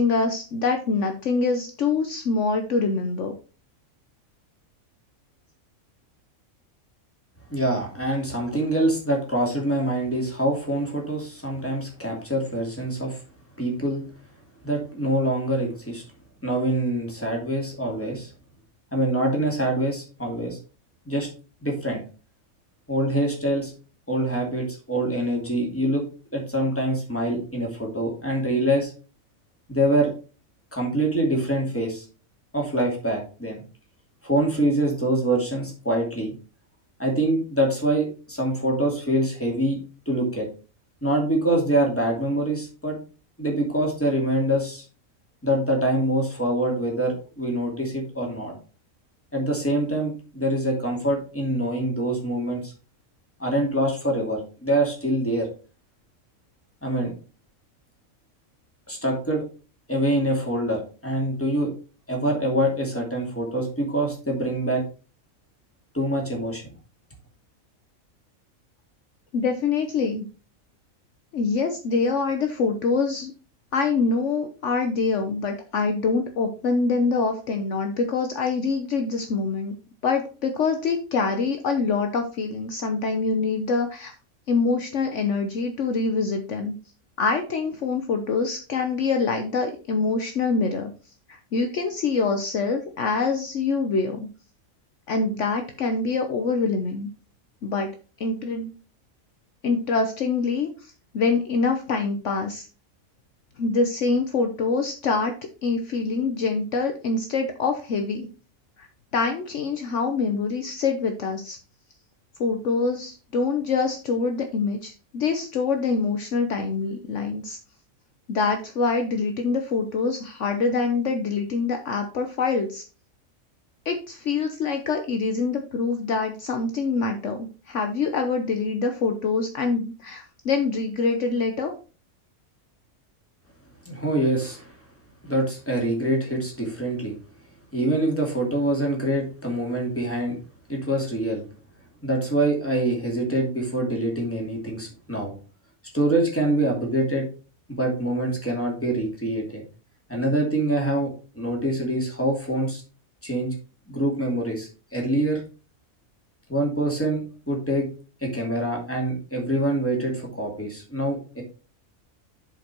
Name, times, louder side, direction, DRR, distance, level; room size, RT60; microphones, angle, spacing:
voice 1, 0.0-3.3 69.3-70.3 71.3-73.3 73.7-79.7 80.0-84.1 84.5-86.7 87.2-90.9 91.3-94.3 95.1-97.1 97.6-97.9 98.2-98.7 99.6-102.7 103.6-105.3 105.6-108.3 108.8-108.9 109.1-111.6 112.4-117.6 118.3-122.8 123.8-131.7, left 4 dB, 60° left, 5 dB, 1.2 m, -25 dB
voice 2, 7.5-13.2 13.6-14.0 14.6-16.0 16.4-18.3 18.9-20.6 21.1-21.3 21.6-22.0 22.9-23.7 24.1-26.0 26.3-28.9 29.7-30.1 30.7-32.0 32.5-33.6 34.2-36.3 37.0-39.8 40.1-40.5 41.0-43.0 43.4-44.8 45.4-48.5 49.3-52.7 53.4-55.5 56.8-57.1 58.9-59.4 59.9-61.7 62.1-64.8 65.9-66.7 133.8-134.8 135.2-137.1 137.7-140.4 140.7-141.4 142.0-145.3 145.9-147.2 147.7-149.6 150.1-152.8 153.2-153.6 153.9-155.4 156.5-157.2 157.5-157.9 158.2-161.4, right 1 dB, 10° left, 0 dB, 2.6 m, -25 dB
7.5 x 5.2 x 4.5 m, 0.35 s
omnidirectional pair, 1.4 m